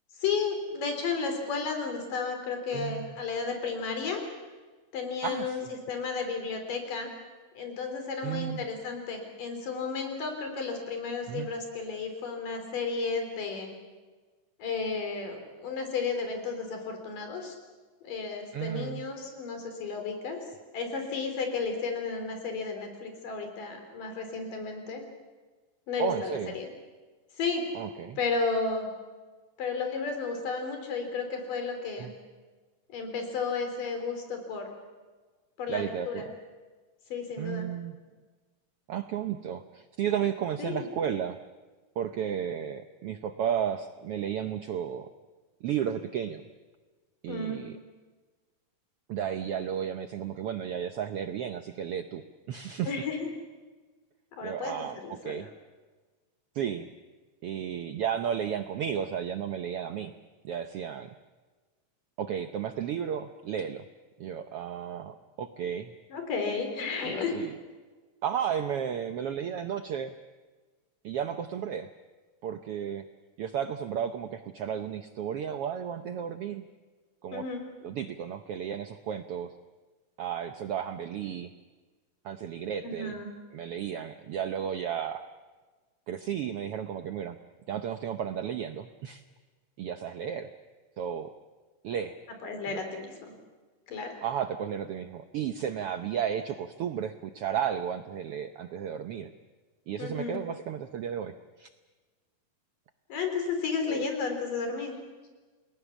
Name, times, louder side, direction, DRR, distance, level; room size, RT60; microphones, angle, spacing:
voice 1, 0.2-4.2 4.9-5.6 5.9-7.1 7.6-13.7 14.6-17.6 18.0-20.4 20.7-25.0 25.9-26.7 27.4-27.6 28.2-28.9 29.6-32.1 32.9-34.7 35.6-36.3 37.1-37.7 40.6-40.9 47.3-47.7 52.9-53.3 54.4-55.4 66.1-67.3 77.3-77.6 82.8-83.3 92.4-93.3 93.9-94.2 100.0-100.4 103.1-105.0, left 4 dB, 90° left, 5 dB, 5.2 m, -33 dB
voice 2, 2.7-3.1 5.2-5.7 8.2-8.7 11.3-11.5 18.5-19.0 26.0-26.6 27.7-28.2 32.0-32.1 35.7-36.2 37.4-38.0 38.9-41.4 42.0-45.1 45.6-46.4 47.2-47.8 49.1-52.9 54.4-55.5 56.5-56.9 57.4-60.1 60.4-61.1 62.2-63.8 64.2-65.9 67.0-67.5 68.2-70.1 71.0-71.9 72.4-73.0 73.4-76.7 77.2-77.4 77.8-79.5 80.2-81.5 82.2-83.2 83.5-85.2 86.1-87.4 87.7-89.2 89.8-90.5 91.0-91.3 91.8-92.2 92.7-92.8 94.2-99.3 99.9-101.7 103.9-104.1, right 8 dB, 80° right, 8 dB, 1.3 m, -33 dB
29.5 x 19.5 x 7.2 m, 1.3 s
omnidirectional pair, 3.7 m